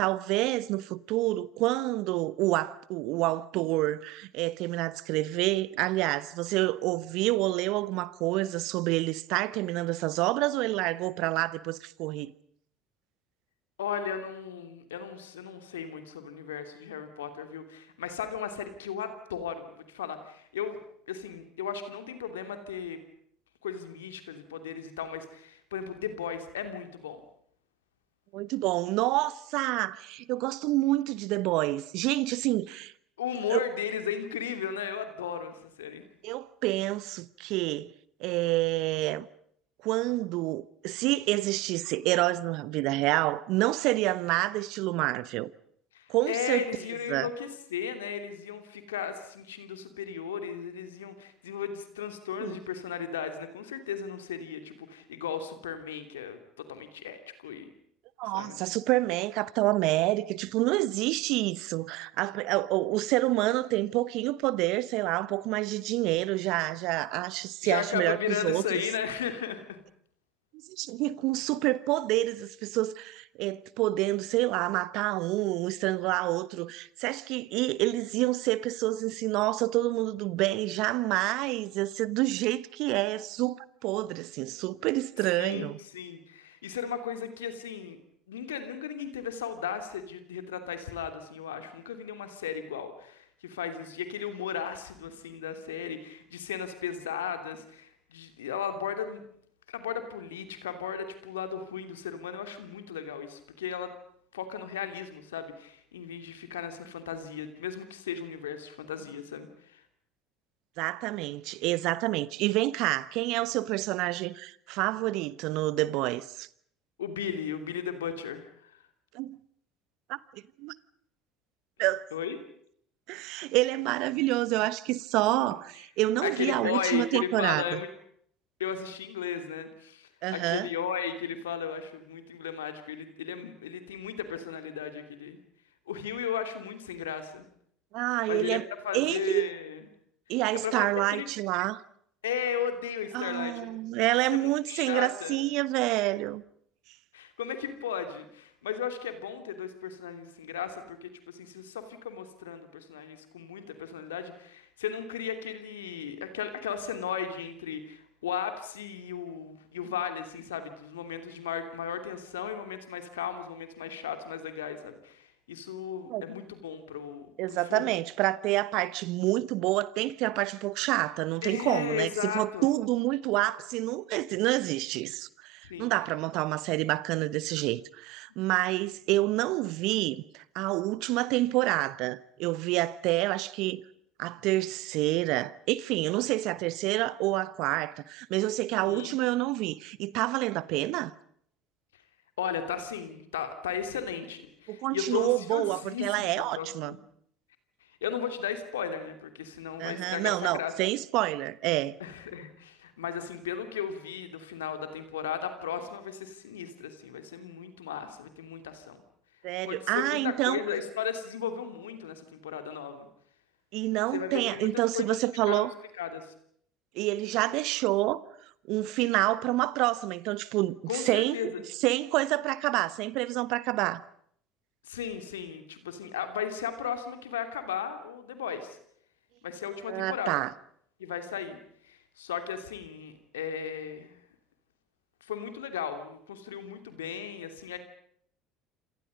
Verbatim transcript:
Talvez no futuro, quando o, a- o, o autor eh, terminar de escrever, aliás, você ouviu ou leu alguma coisa sobre ele estar terminando essas obras ou ele largou pra lá depois que ficou rico? Olha, eu não, eu não, eu não sei muito sobre o universo de Harry Potter, viu? Mas sabe uma série que eu adoro? Vou te falar. Eu, assim, eu acho que não tem problema ter coisas místicas e poderes e tal, mas, por exemplo, The Boys é muito bom. Muito bom. Nossa, eu gosto muito de The Boys. Gente, assim, O eu, humor deles é incrível, né? Eu adoro essa série. eu penso que eh, quando, se existisse heróis na vida real, não seria nada estilo Marvel. Com É, eles iam certeza. enlouquecer, né? Eles iam ficar se sentindo superiores, eles iam desenvolver des- transtornos de personalidades, né? Com certeza não seria, tipo, igual o Superman, que é totalmente ético e, sabe? Nossa, Superman, Capitão América, tipo, não existe isso. A- a- o, o ser humano tem pouquinho poder, sei lá, um pouco mais de dinheiro, já, já acha, se Já acha acaba melhor que os virando isso aí, né? outros. Existiria com superpoderes, as pessoas eh, podendo, sei lá, matar um, estrangular outro. Você acha que i- eles iam ser pessoas assim, nossa, todo mundo do bem? Jamais, ia ser do jeito que é, super podre, assim, super Sim, estranho. sim. Isso era uma coisa que, assim, nunca, nunca ninguém teve essa audácia de, de retratar esse lado, assim, eu acho. Nunca vi nenhuma série igual que faz isso. E aquele humor ácido, assim, da série, de cenas pesadas, de- ela aborda, aborda política, aborda, tipo, o lado ruim do ser humano. Eu acho muito legal isso, porque ela foca no realismo, sabe? Em vez de ficar nessa fantasia, mesmo que seja um universo de fantasia, sabe? Exatamente, exatamente. E vem cá, quem é o seu personagem favorito no The Boys? O Billy, o Billy the Butcher. Oi? Ele é maravilhoso, eu acho que só eu não vi Aquele a última oi que ele fala é temporada. muito. Eu assisti em inglês, né? Aham. Aquele oi que ele fala eu acho muito emblemático. Ele, ele, é- ele tem muita personalidade, aquele. O Rio eu acho muito sem graça. Ah, Mas ele ele é pra é ele fazer. e a É pra fazer aquele. Starlight lá. É, eu odeio a Ah, Starlight. ela é Nossa, é muito muito sem chata. gracinha, velho. Como é que pode? Mas eu acho que é bom ter dois personagens sem graça, porque, tipo assim, se você só fica mostrando personagens com muita personalidade, você não cria aquele, aquela, aquela senoide entre o ápice e o, e o vale, assim, sabe? Dos momentos de maior, maior tensão e momentos mais calmos, momentos mais chatos, mais legais, sabe? Isso é muito bom pro, pros fãs. Exatamente, pra ter a parte muito boa, tem que ter a parte um pouco chata, não tem como, É, né? Que se for exato. tudo muito ápice, não, exi- não existe isso. Não dá Sim. pra montar uma série bacana desse jeito. Mas eu não vi a última temporada. Eu vi até, eu acho que a terceira. Enfim, eu não sei se é a terceira ou a quarta, mas eu sei que a última Uhum. eu não vi. E tá valendo a pena? Olha, tá sim, tá, tá excelente. Ou E eu tô continuou boa, porque ela é ansiosíssimo pra ótima. Eu não vou te dar spoiler, né? Porque senão vai Aham, estragar não, essa não, sem graça. spoiler. É. Mas assim, pelo que eu vi do final da temporada, a próxima vai ser sinistra, assim, vai ser muito massa, vai ter muita ação. Sério? Pode ser Ah, muita então. coisa, a história se desenvolveu muito nessa temporada nova. E Você não vai tem. ver muitas Então, se coisas você que ficaram falou, explicadas. e ele já deixou um final para uma próxima. Então, tipo, Com sem, certeza. sem coisa para acabar, sem previsão para acabar. Sim, sim. Tipo assim, a- vai ser a próxima que vai acabar o The Boys. Vai ser a última Ah, tá. temporada. E vai sair. Só que assim, é, foi muito legal. Construiu muito bem, assim, a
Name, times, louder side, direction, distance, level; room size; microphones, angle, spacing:
voice 1, 0.0-12.3 28.3-32.9 33.5-33.6 36.2-37.9 38.2-39.3 39.8-45.5 46.1-46.6 47.1-47.3 52.4-52.6 58.2-68.8 70.7-85.8 110.8-116.5 119.1-119.4 120.1-120.7 121.8-122.0 123.1-127.8 130.2-130.7 137.9-138.6 138.9-139.5 140.3-141.8 143.1-146.4 166.1-166.2 167.4-183.8 184.2-191.1 194.7-197.0 199.8-201.9 209.4-210.6 213.7-215.7 216.9-218.2 218.7-221.4 221.8-224.0 229.9-230.5, right 18 dB, 65° right, 1.0 m, -28 dB
voice 2, 13.8-20.8 21.1-23.0 23.6-27.2 33.2-36.0 45.9-57.7 58.3-58.6 67.6-69.8 85.4-88.0 88.3-99.3 99.7-103.9 104.3-109.8 117.0-118.7 122.1-122.4 125.3-125.4 126.2-127.9 128.6-135.4 135.9-137.5 138.3-138.6 138.8-139.8 140.6-141.3 142.2-143.7 144.0-145.4 147.1-167.8 171.4-172.7 175.6-175.9 188.8-189.1 192.4-197.0 198.0-200.7 202.0-209.0 209.6-213.1 214.1-215.2 215.5-215.7 216.0-216.3 220.9-221.6 224.8-228.8 229.4-230.4 231.0-231.6 231.8-234.1 235.2-237.8, left 8 dB, 80° left, 3.0 m, -35 dB
28.0 x 27.0 x 5.3 m
hypercardioid pair, 65°, 0 cm